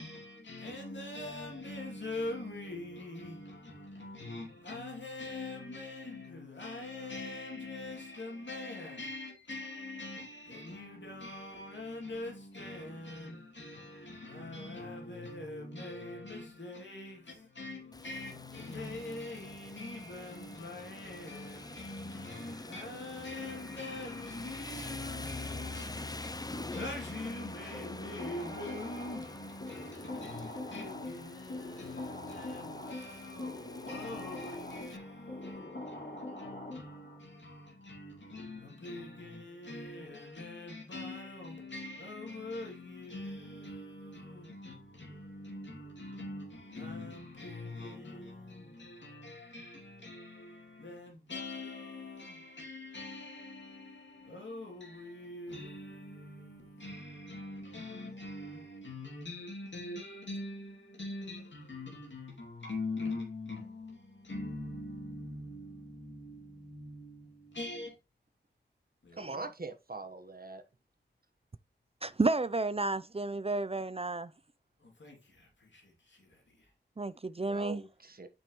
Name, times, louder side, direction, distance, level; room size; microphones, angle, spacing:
voice 1, 0.0-68.0 69.0-69.5 74.8-76.7, left 2 dB, 85° left, 2.6 m, -43 dB
Rain, 17.9-35.0, left 2 dB, 20° left, 0.5 m, -46 dB
sound 1, 27.7-37.2, left 2 dB, 60° left, 2.6 m, -43 dB
voice 2, 69.1-70.6 77.4-78.3, right 3 dB, 55° right, 1.2 m, -42 dB
voice 3, 72.0-74.3 77.0-77.8, right 3 dB, 35° right, 0.5 m, -32 dB
8.7 x 5.3 x 3.1 m
wide cardioid pair, 45°, 18 cm